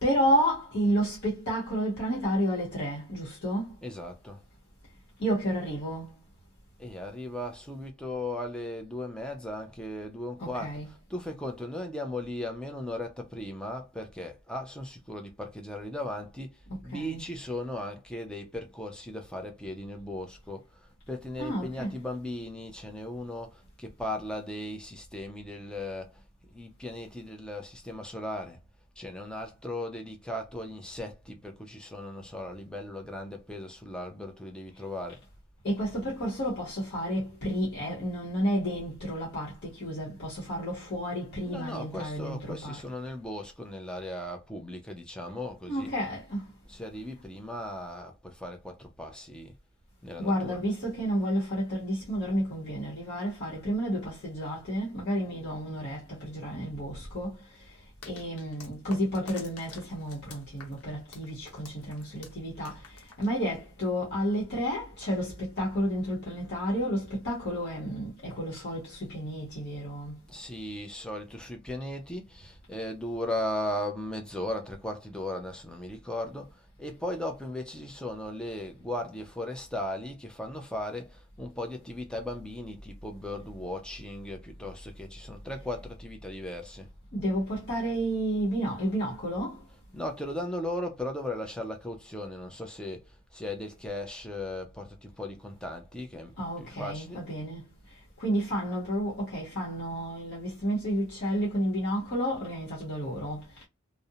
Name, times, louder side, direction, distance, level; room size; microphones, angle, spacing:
voice 1, 0.0-3.8 5.2-6.2 10.4-10.9 16.9-17.3 21.4-22.0 35.6-42.8 45.7-46.5 50.2-70.2 87.1-89.7 96.4-103.6, equal, 55° left, 0.9 m, -31 dB
voice 2, 3.8-4.4 6.8-26.2 26.5-28.6 29.0-35.2 41.4-45.9 46.7-49.5 50.0-50.6 70.3-86.9 89.9-97.2, left 1 dB, 5° left, 0.4 m, -37 dB
sound 1, 58.0-63.8, left 4 dB, 80° left, 0.8 m, -49 dB
2.5 x 2.0 x 2.7 m
head